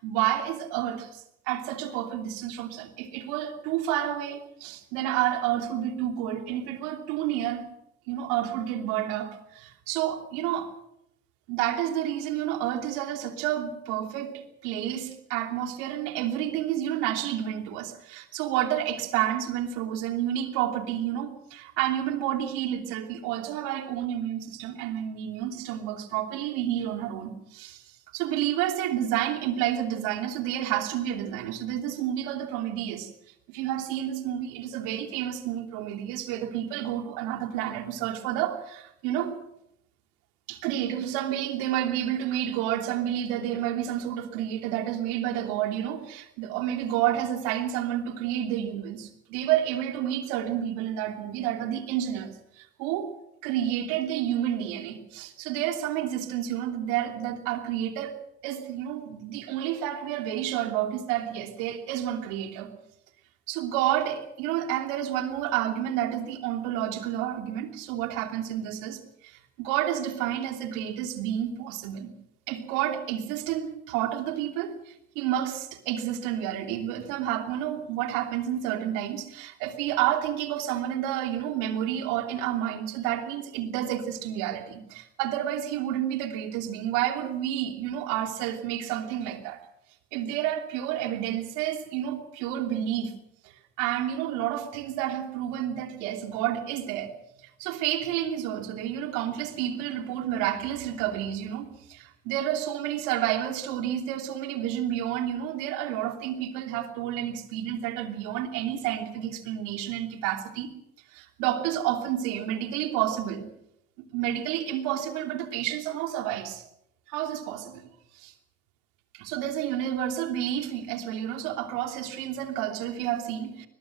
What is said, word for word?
Why is Earth at such a perfect distance from Sun? If it were too far away, then our Earth would be too cold, and if it were too near, you know, Earth would get burned up. So you know that is the reason, you know, Earth is at a, such a perfect place, atmosphere, and everything is, you know, naturally given to us. So water expands when frozen, unique property, you know, and human body heal itself. We also have our own immune system, and when the immune system works properly, we heal on our own. So believers say design implies a designer, so there has to be a designer. So there's this movie called the Prometheus. If you have seen this movie, it is a very famous movie, Prometheus, where the people go to another planet to search for the, you know, creator. So some believe they might be able to meet God. Some believe that there might be some sort of creator that is made by the God, you know, the, or maybe God has assigned someone to create the humans. They were able to meet certain people in that movie that were the engineers who created the human D N A. So there is some existence, you know, that there that our creator is, you know, the only fact we are very sure about is that yes, there is one creator. So God, you know, and there is one more argument, that is the ontological argument. So what happens in this is God is defined as the greatest being possible. If God exists in thought of the people, he must exist in reality. But some happen, you know, what happens in certain times. If we are thinking of someone in the, you know, memory or in our mind, so that means it does exist in reality. Otherwise, he wouldn't be the greatest being. Why would we, you know, ourselves make something like that? If there are pure evidences, you know, pure belief, and you know, a lot of things that have proven that yes, God is there. So faith healing is also there. You know, countless people report miraculous recoveries. You know, there are so many survival stories. There are so many vision beyond. You know, there are a lot of things people have told and experienced that are beyond any scientific explanation and capacity. Doctors often say medically possible, medically impossible, but the patient somehow survives. How is this possible? So there's a universal belief as well. You know, so across histories and culture, if you have seen,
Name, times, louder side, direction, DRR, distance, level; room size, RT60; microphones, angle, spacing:
voice 1, 0.0-7.7 8.1-10.7 11.5-27.8 28.1-33.1 33.5-39.4 40.5-53.1 53.4-58.2 58.4-62.7 63.5-72.1 72.5-89.6 90.1-93.1 93.8-97.1 97.6-110.7 111.1-113.4 114.1-116.6 117.1-117.9 118.2-118.3 119.1-123.7, right 11 dB, 75° right, 6 dB, 2.9 m, -30 dB
22.0 x 21.0 x 6.1 m, 0.80 s
hypercardioid pair, 75°, 31 cm